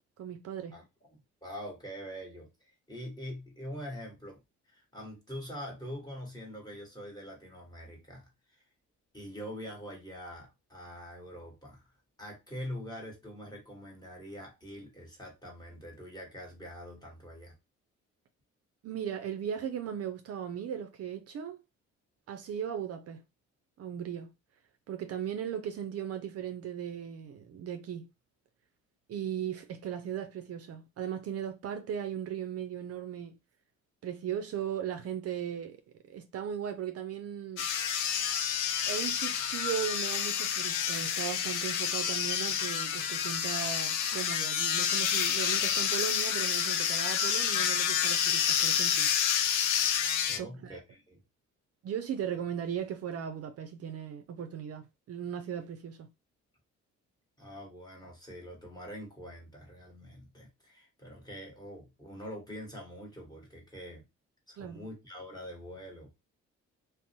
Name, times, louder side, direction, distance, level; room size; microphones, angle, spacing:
voice 1, 0.2-0.8 18.8-21.6 22.3-23.2 23.8-24.3 24.9-28.1 29.1-33.4 34.0-35.8 36.1-37.7 38.8-49.1 50.4-50.8 51.8-56.1 64.6-64.8, right 9 dB, 55° right, 0.4 m, -37 dB
voice 2, 0.7-4.4 4.7-8.3 9.1-11.9 12.2-17.5 50.3-51.2 57.4-64.0 64.5-66.2, equal, 15° left, 1.3 m, -44 dB
sound 1, 37.6-50.4, left 8 dB, 80° left, 0.5 m, -29 dB
2.5 x 2.0 x 2.7 m
cardioid pair, 90°, 30 cm